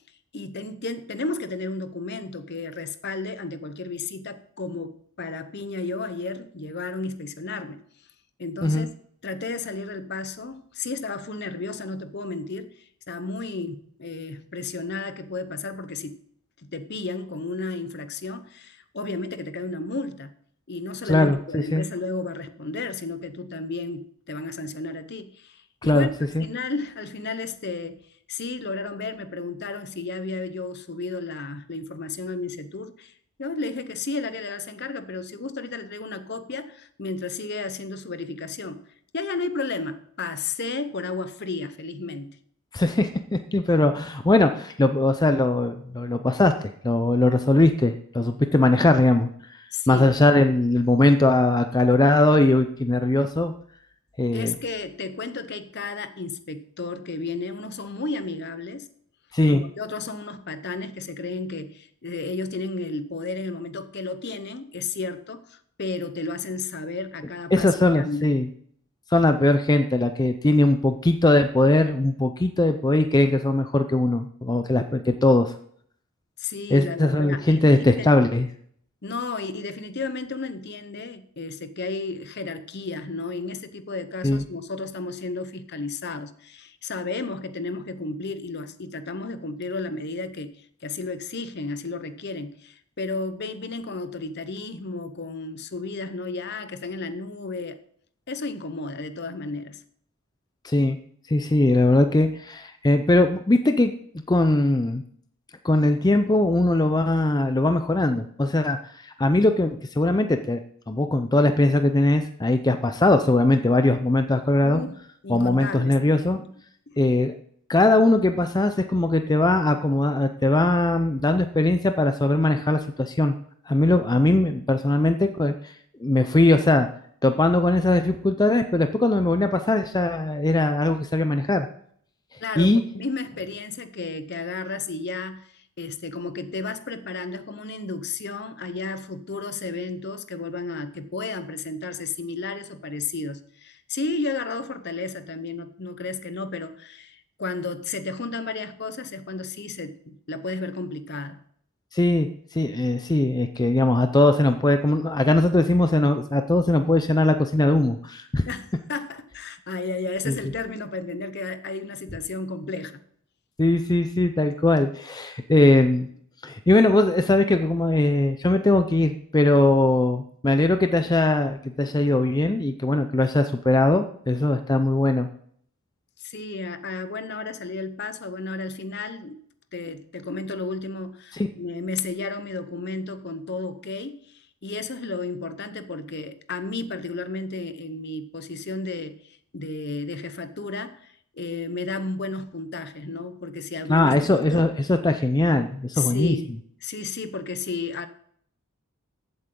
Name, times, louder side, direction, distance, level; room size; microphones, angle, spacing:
voice 1, 0.3-7.8 8.4-8.9 9.2-12.7 13.1-16.2 16.6-20.3 20.7-26.1 26.4-28.0 28.3-33.1 33.4-38.8 39.1-42.4 49.7-50.1 54.3-58.9 59.5-68.4 76.4-78.1 79.0-97.8 98.3-99.8 114.6-115.0 115.2-116.0 116.3-116.5 116.9-117.0 132.4-151.4 158.5-163.0 176.2-179.4 179.7-191.0 191.3-194.7 195.9-196.5 196.8-198.1, left 3 dB, 50° left, 0.8 m, -33 dB
voice 2, 21.1-21.8 25.8-26.1 26.3-26.4 42.7-49.3 49.9-53.5 54.2-54.5 59.3-59.6 67.5-68.5 69.1-75.5 76.7-78.5 84.2-84.4 100.6-101.0 101.3-103.9 104.3-105.0 105.6-108.8 109.0-110.6 110.9-114.8 115.3-116.4 117.0-117.3 117.7-123.3 123.7-125.7 126.0-126.9 127.2-131.7 132.6-132.8 151.9-158.4 160.2-160.4 163.6-166.1 166.4-175.3 181.3-181.5 193.9-196.4, left 2 dB, 20° left, 0.5 m, -20 dB
14.5 x 8.1 x 3.8 m
head